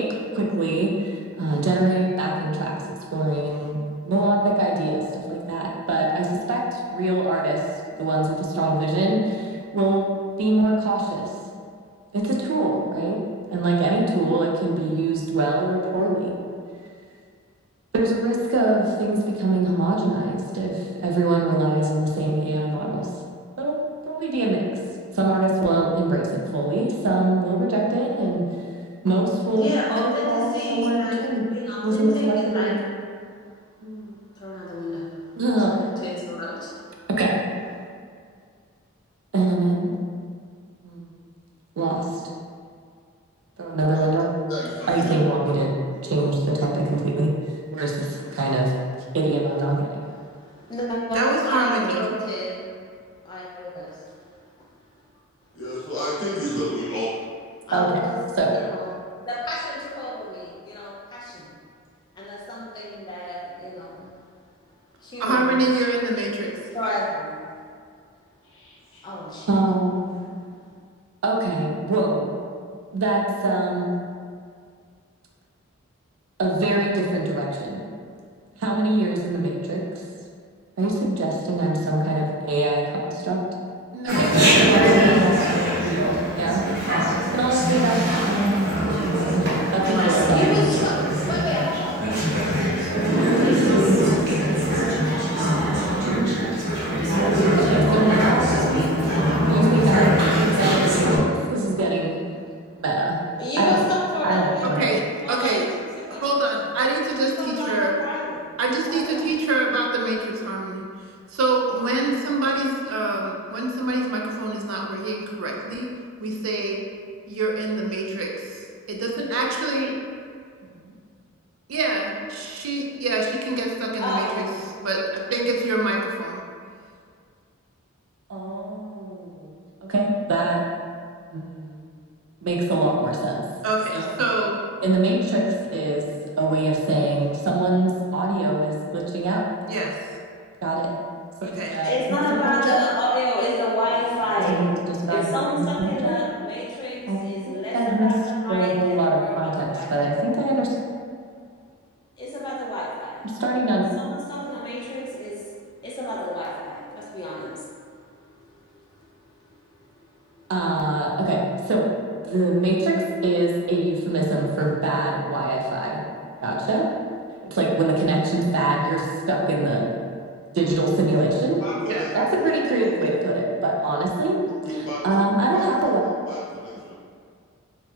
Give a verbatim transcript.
quickly uh, generate backing tracks, exploring melodic ideas, stuff like that. But I suspect real artists, the ones with a strong vision, will be more cautious. It's a tool, right? And like any tool, it can be used well or poorly. There's a risk of things becoming homogenized if everyone relies on the same A I models. There'll probably be a mix. Some artists will embrace it fully, some will reject it, and most will... Yeah, authenticity and authentic is like... Throw out the window. It's not. Okay. And... Lost. Throw another window. Are you saying you want me to change the topic completely? Or is this kind of idiom I'm not getting? No, that was hard to get to. Yeah, so I think it's that we all. Okay, so. The passion is probably, you know, passion. And that's something that, you know. Harmony, you're in the matrix. Right. Oh, um, okay, whoa. That's, um. a very different direction. How many years in the Matrix? Are you suggesting I'm some kind of A I construct? No. Yeah? No, let's do that. That's a nice thing. This is getting better. Okay, okay. I need to just teach her. I just need to teach her about the matrix harmony. So when somebody's uh, when somebody's microphone is not working correctly, we say you're in the matrix. It doesn't actually. Yeah, she yeah she can get stuck in the matrix, but I think it's your microphone. Oh, okay, that makes a lot more sense. Okay, so in the matrix is a way of saying someone's audio is glitching out. Yes. Got it. So okay. Uh, it's not about the audio, it's the Wi-Fi. If someone's stuck in the matrix, it's less about the harmony. A lot of context, but I think I understand. It's about the Wi-Fi. I'm starting on. If someone's stuck in the matrix, it's, it's about the Wi-Fi. Let's be honest. Uh, okay, so the matrix is a euphemism for bad Wi-Fi. Gotcha. It's like when the connection's bad, you're stuck in the digital simulation. Yeah. That's a pretty creative way to put it, but honestly, um, I don't have a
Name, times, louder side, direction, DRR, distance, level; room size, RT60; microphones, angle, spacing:
voice 1, 0.0-2.8 3.1-7.6 8.0-10.0 10.4-11.3 12.1-13.2 13.5-16.3 17.9-23.1 23.6-23.7 24.1-24.7 25.1-28.4 29.0-31.5 31.8-32.7 33.8-34.1 35.4-35.8 37.1-37.4 39.3-39.9 40.8-41.2 41.8-42.2 43.6-44.3 44.9-45.7 46.0-47.3 47.7-48.8 49.1-50.1 51.1-52.2 57.7-58.0 58.4-58.5 65.2-66.5 69.5-70.4 71.2-72.3 72.9-73.9 76.4-77.8 78.6-80.0 80.8-83.4 83.9-86.7 87.3-88.0 89.3-91.2 97.6-98.5 99.5-102.2 102.7-103.2 103.6-103.9 104.2-105.7 106.1-107.9 108.6-110.8 111.3-115.9 116.2-116.8 117.3-120.0 120.7-120.9 121.7-124.5 124.8-126.4 128.3-129.5 129.8-130.7 131.3-131.8 132.4-136.1 136.4-139.9 140.6-140.9 141.4-142.0 142.4-142.8 144.5-146.2 147.1-148.1 148.5-150.8 153.2-153.9 160.5-161.9 162.1-166.1 166.4-166.9 167.4-169.9 170.5-174.4 175.0-176.0, right 2 dB, 75° right, 0 dB, 0.4 m, -23 dB
voice 2, 29.5-32.7 34.4-35.3 35.6-37.1 37.8-37.9 50.1-52.8 53.2-54.3 57.7-58.2 58.5-61.5 62.2-64.2 65.0-65.7 66.7-67.4 69.0-69.5 69.9-70.2 90.2-94.5 95.0-96.0 99.7-100.6 101.3-101.4 102.5-102.6 103.4-104.8 105.2-106.3 107.2-108.5 108.9-109.3 111.7-112.0 124.0-124.6 141.8-144.8 145.1-150.2 152.2-153.3 153.9-155.6 155.8-157.8 158.1-159.1 159.3-160.0 160.2-160.5, left 1 dB, 20° left, -4 dB, 0.3 m, -30 dB
voice 3, 44.5-45.1 55.5-57.1 68.5-69.0 171.6-172.5 172.8-173.1 174.6-175.2 175.5-175.6 176.0-176.9, equal, 60° left, -8 dB, 0.7 m, -31 dB
Chatter, 84.1-101.2, right 1 dB, 50° right, 0.7 m, -21 dB
2.9 x 2.1 x 2.3 m, 2.1 s
head